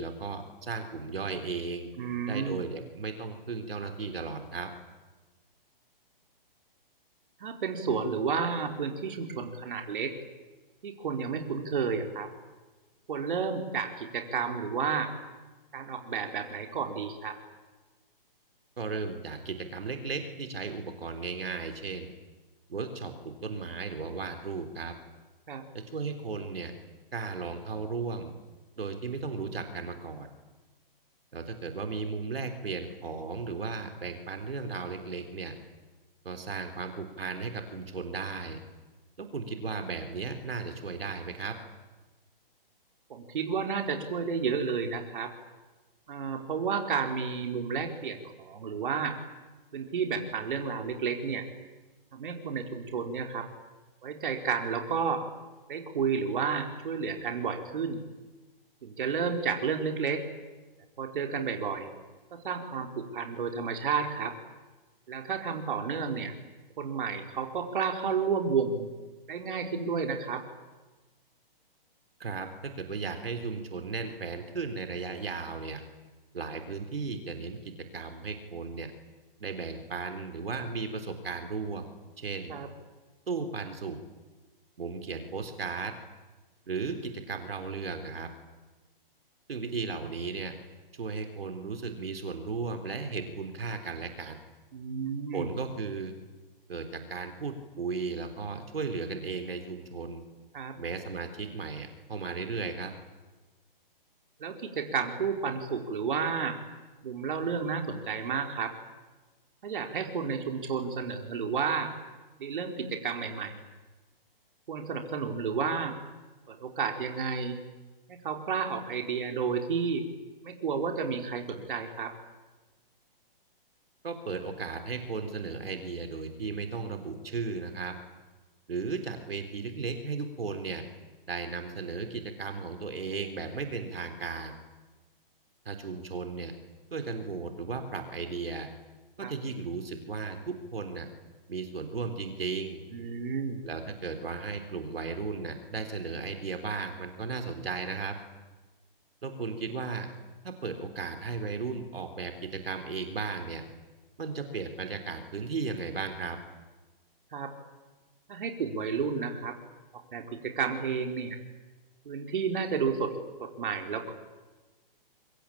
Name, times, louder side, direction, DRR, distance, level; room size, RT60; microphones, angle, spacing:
voice 1, 0.0-1.9 2.3-4.7 18.8-22.1 22.7-24.9 25.7-26.7 27.1-28.3 28.8-30.3 31.3-35.5 36.2-38.6 39.2-41.6 72.2-75.8 76.3-78.9 79.4-81.9 82.2-82.6 83.3-84.0 84.8-85.9 86.7-88.3 89.5-90.5 91.0-94.4 95.3-96.1 96.7-100.2 100.8-102.9 124.0-127.9 128.7-130.8 131.3-134.6 135.7-136.5 136.9-138.7 139.2-141.1 141.5-142.8 143.6-148.2 149.2-150.1 150.4-153.6 154.2-156.4, right 4 dB, 75° right, 7 dB, 4.0 m, -35 dB
voice 2, 2.0-2.6 7.4-10.1 10.8-12.3 13.1-15.1 15.7-17.4 25.5-25.7 43.1-45.3 46.1-49.2 49.7-51.5 52.1-53.5 54.0-55.2 55.7-58.0 58.8-60.2 61.0-61.9 62.3-64.3 65.1-66.3 66.8-68.9 69.3-70.4 82.5-82.7 94.7-95.5 100.5-100.8 104.4-106.6 107.0-108.7 109.6-111.9 112.4-113.6 114.7-116.0 116.5-117.6 118.1-120.1 120.4-122.1 139.2-139.3 142.9-143.6 157.3-157.5 158.3-159.6 159.9-161.4 162.1-163.1 163.4-164.1, right 6 dB, 60° right, 4 dB, 4.3 m, -31 dB
26.0 x 24.5 x 8.9 m, 1.2 s
hypercardioid pair, 140°, 30 cm